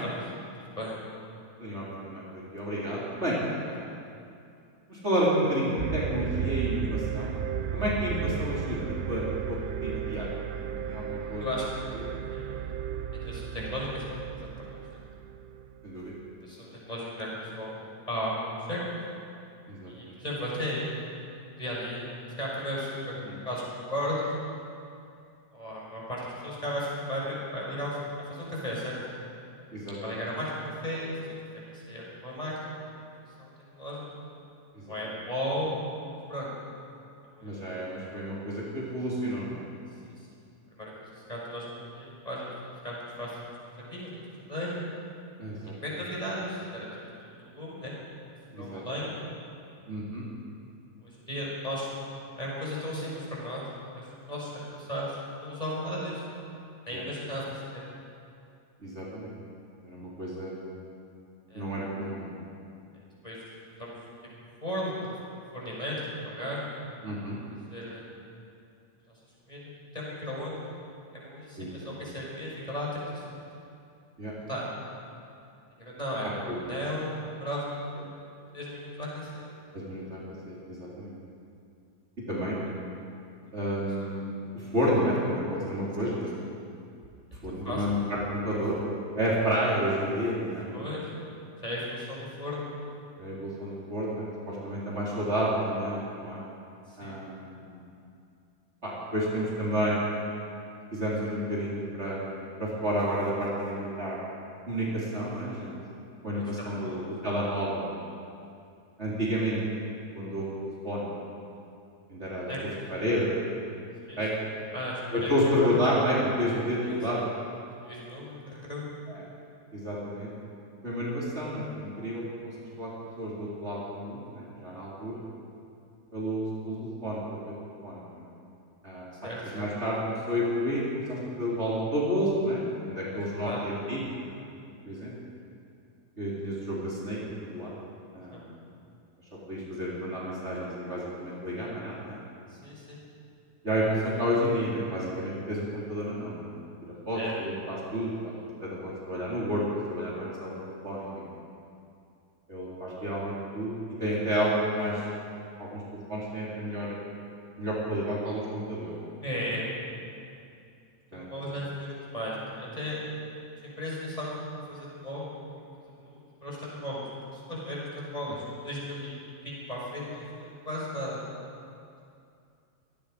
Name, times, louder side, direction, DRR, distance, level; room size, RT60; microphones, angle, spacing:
voice 1, 0.6-0.9 7.7-7.9 11.4-11.7 12.3-12.7 13.1-14.1 14.4-14.8 16.4-17.8 18.1-19.0 19.9-20.9 21.4-22.1 22.4-23.1 23.4-24.4 25.5-28.0 28.3-29.0 30.0-33.0 33.4-34.2 34.8-35.7 36.3-36.5 37.3-37.8 40.0-40.3 40.8-42.5 42.8-43.5 43.9-44.2 44.5-44.8 45.6-48.0 48.5-49.2 51.0-51.9 52.3-56.2 56.8-57.8 61.5-61.6 62.9-63.4 63.8-63.9 64.6-65.0 65.3-66.6 67.7-68.0 69.4-70.6 71.1-73.5 74.5-74.6 75.8-77.8 78.5-79.5 84.0-84.1 86.0-86.2 87.5-88.0 90.7-91.0 91.6-92.7 96.9-97.1 106.3-107.1 112.5-112.8 114.0-114.2 114.7-115.3 115.6-115.7 116.8-117.0 117.8-118.9 129.2-129.7 132.9-133.2 133.4-133.6 138.3-138.4 142.5-143.0 147.1-147.4 159.2-159.7 161.1-163.0 163.6-165.5 166.0-167.1 167.3-169.2 169.4-171.2, equal, 20° left, -5 dB, 6.5 m, -36 dB
voice 2, 1.6-3.4 4.9-7.3 7.7-10.4 10.7-11.5 11.9-12.1 13.6-13.7 15.8-16.1 19.7-20.1 23.2-23.3 29.7-30.2 34.7-35.0 37.4-39.6 45.4-45.7 48.5-48.8 49.9-50.2 56.9-57.0 58.8-59.3 59.8-60.7 61.5-62.3 67.0-67.4 71.6-71.7 72.0-72.1 74.2-74.3 76.2-76.7 79.7-80.2 80.5-81.1 82.3-82.6 83.5-84.2 84.5-86.3 87.4-90.8 93.2-96.4 97.0-97.9 98.8-100.0 100.9-104.2 104.7-105.7 106.2-108.0 109.0-109.6 110.1-110.6 110.8-111.1 112.1-112.5 112.9-113.4 114.2-114.3 115.1-117.2 119.1-119.2 119.7-120.3 120.8-122.2 122.8-122.9 123.2-125.2 126.1-126.8 127.0-127.5 127.8-128.3 128.8-134.3 134.8-135.1 136.2-137.2 137.5-137.7 138.1-138.4 139.5-142.2 143.6-146.5 147.1-148.3 148.6-149.6 149.9-150.6 150.8-151.1 152.5-155.0 155.6-155.8 156.1-157.0 157.6-159.1 161.1-161.6, equal, 40° right, -7 dB, 4.5 m, -30 dB
sound 1, 5.8-16.1, right 9 dB, 85° right, 0.4 m, -34 dB
27.0 x 19.0 x 5.3 m, 2.5 s
omnidirectional pair, 1.7 m